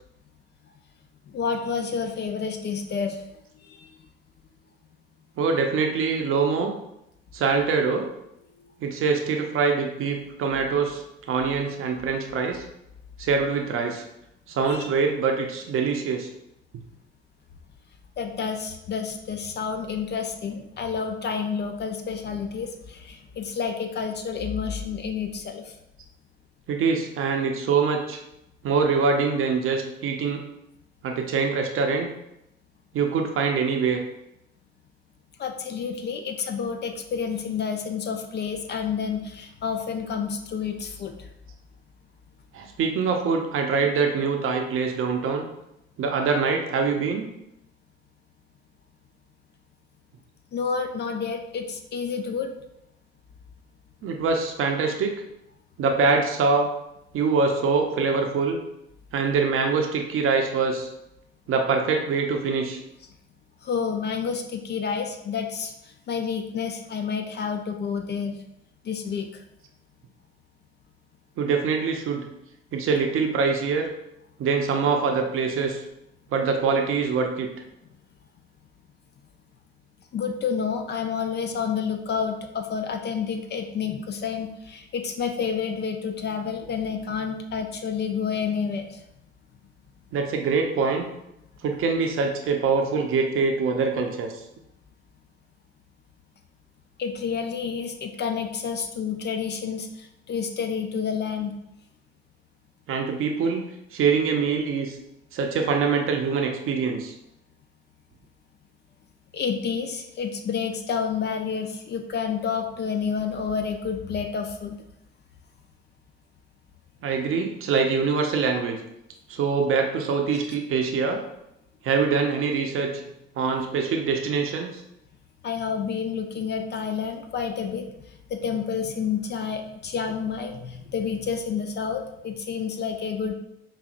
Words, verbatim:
What was your favorite dish there? Oh, definitely Lomo Saltado. It's a stir fry with beef, tomatoes, onions, and French fries, served with rice. Sounds weird, but it's delicious. That does does this sound interesting? I love trying local specialties. It's like a cultural immersion in itself. It is, and it's so much more rewarding than just eating at a chain restaurant you could find anywhere. Absolutely, it's about experiencing the essence of place, and then often comes through its food. Speaking of food, I tried that new Thai place downtown the other night. Have you been? No, not yet. It's easy to good. It was fantastic. The pad saw you was so flavorful, and their mango sticky rice was the perfect way to finish. Oh, mango sticky rice. That's my weakness. I might have to go there this week. You definitely should. It's a little pricier than some of other places, but the quality is worth it. Good to know. I'm always on the lookout for authentic ethnic cuisine. It's my favorite way to travel when I can't actually go anywhere. That's a great point. It can be such a powerful gateway to other cultures. It really is. It connects us to traditions, to history, to the land. And to people, sharing a meal is such a fundamental human experience. It is. It breaks down barriers. You can talk to anyone over a good plate of food. I agree, it's like a universal language. So, back to Southeast Asia, have you done any research on specific destinations? I have been looking at Thailand quite a bit. The temples in Chai, Chiang Mai, the beaches in the south. It seems like a good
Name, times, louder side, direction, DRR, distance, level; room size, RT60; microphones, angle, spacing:
voice 1, 1.3-3.2 3.6-3.9 8.6-8.7 14.7-14.9 18.2-25.8 35.4-41.3 50.5-52.5 63.6-68.4 68.8-69.4 80.1-89.0 97.0-101.6 109.3-114.8 125.4-127.9 128.3-133.3, left 6 dB, 35° left, 5 dB, 0.5 m, -29 dB
voice 2, 5.4-6.7 7.3-8.1 8.8-12.6 13.2-14.0 14.5-16.3 26.7-28.2 28.6-30.4 31.0-32.1 32.9-34.0 42.5-45.5 46.0-47.2 54.0-55.1 55.8-56.7 57.1-58.6 59.1-60.9 61.5-62.8 71.4-72.2 72.7-73.9 74.4-75.8 76.3-77.5 90.1-91.0 91.6-94.3 102.9-103.6 103.9-105.0 105.3-107.1 117.0-118.8 119.3-121.2 121.8-122.9 123.4-124.7, right 5 dB, 45° right, 3 dB, 0.7 m, -24 dB
5.0 x 2.7 x 2.5 m, 0.83 s
figure-of-eight pair, 50°, 31 cm